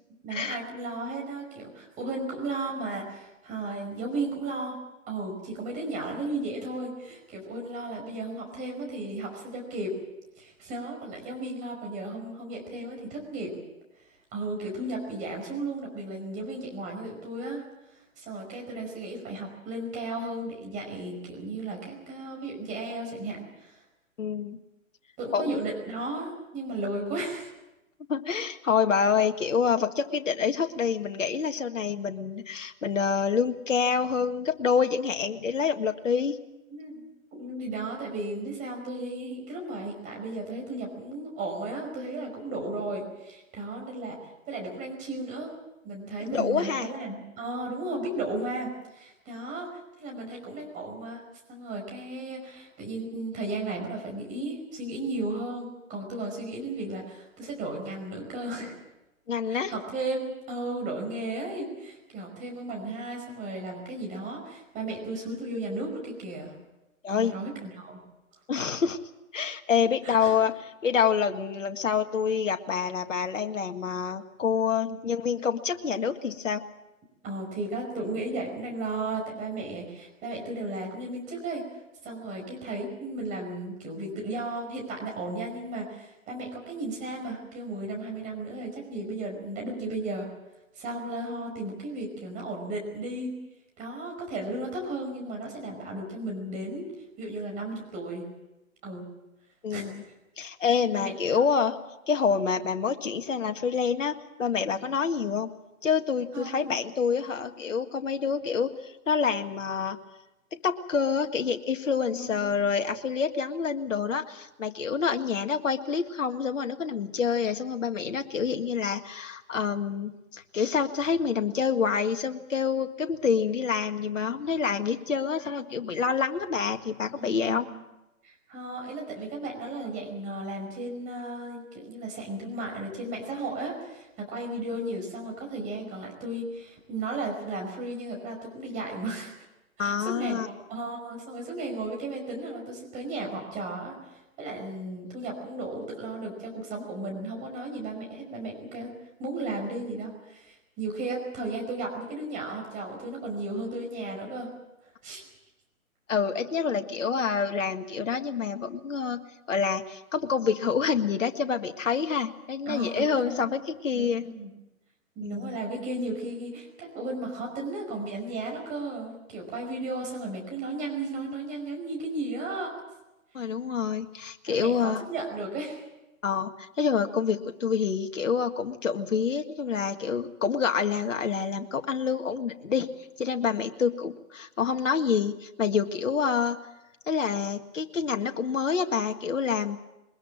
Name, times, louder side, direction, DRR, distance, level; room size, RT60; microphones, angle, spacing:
voice 1, 0.2-4.8 5.1-10.0 10.4-13.5 14.3-17.6 17.9-23.8 25.2-27.5 36.7-37.0 37.3-44.2 44.5-45.5 45.8-49.7 50.0-51.2 51.5-58.7 59.5-66.5 67.1-68.0 70.0-70.3 74.9-75.0 77.2-81.6 82.0-90.3 90.7-93.3 93.8-96.8 97.2-98.2 98.8-99.0 99.7-99.8 100.9-101.5 106.3-106.7 112.1-112.5 127.2-127.8 128.2-139.3 139.8-148.9 149.2-154.5 155.0-155.2 162.7-163.5 163.9-164.5 165.1-172.7 173.4-173.5 174.5-175.8, right 2 dB, 20° right, 1 dB, 5.3 m, -35 dB
voice 2, 24.2-24.6 25.3-25.6 28.1-36.4 46.3-46.9 59.3-59.7 67.0-67.3 68.5-69.1 69.3-76.6 99.6-100.0 100.4-101.8 102.1-105.5 105.8-110.0 110.5-127.7 139.8-140.5 156.1-159.2 159.5-164.3 165.2-165.6 173.3-175.0 176.2-182.9 183.2-186.6 187.1-189.8, left 6 dB, 60° left, 7 dB, 1.9 m, -27 dB
22.5 x 21.5 x 7.6 m, 0.97 s
figure-of-eight pair, 135°, 41 cm